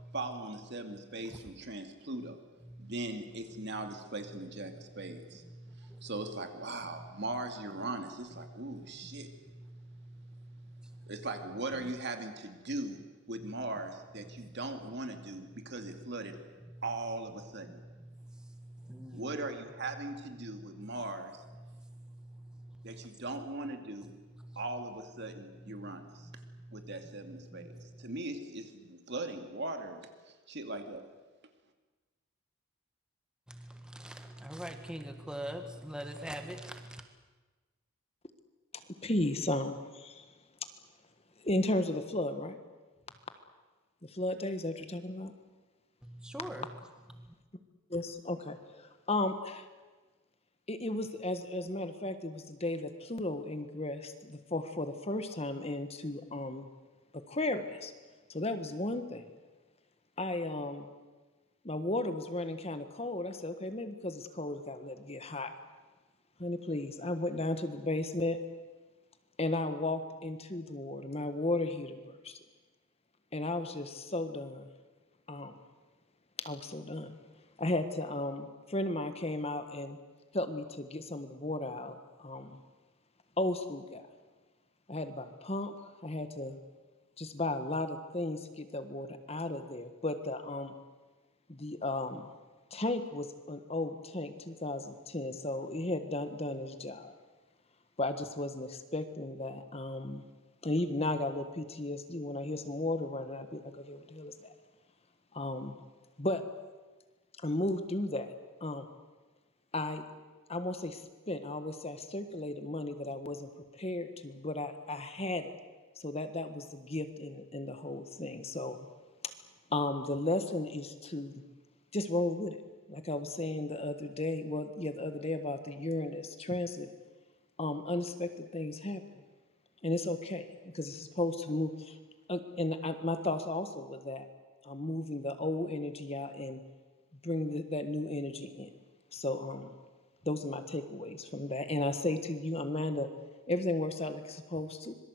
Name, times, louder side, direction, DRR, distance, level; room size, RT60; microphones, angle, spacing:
voice 1, 0.1-2.4 2.8-5.4 6.0-9.3 11.1-16.4 16.8-17.8 19.1-21.4 22.8-24.1 24.6-26.3 26.7-31.0, right 2 dB, 55° right, 6 dB, 2.5 m, -39 dB
voice 2, 5.6-6.1 9.6-11.1 14.3-14.4 18.1-19.3 20.8-20.9 21.6-23.1 24.4-24.6 26.4-26.9 27.5-27.8 33.5-37.0 46.0-46.7, right 1 dB, 5° right, 6 dB, 1.7 m, -45 dB
voice 3, 39.0-40.2 41.4-42.6 44.0-45.3 47.9-49.6 50.7-56.6 57.1-57.9 58.3-59.3 60.2-60.9 61.6-65.5 66.4-68.4 69.4-72.4 73.3-74.7 75.3-75.6 76.4-77.2 77.6-80.0 80.3-82.6 83.4-84.1 84.9-85.7 86.0-86.6 87.2-90.7 91.5-92.3 92.7-97.1 98.0-100.2 100.6-104.5 105.3-105.8 106.2-106.4 107.4-108.3 108.6-108.9 109.7-110.0 110.5-115.5 116.0-118.8 119.2-119.3 119.7-121.4 121.9-122.6 122.9-126.9 127.6-129.0 129.8-132.0 132.3-134.3 134.6-136.6 137.2-138.7 139.1-139.7 140.2-143.1 143.5-144.9, left 2 dB, 30° left, 9 dB, 1.5 m, -35 dB
26.0 x 22.5 x 8.1 m, 1.3 s
head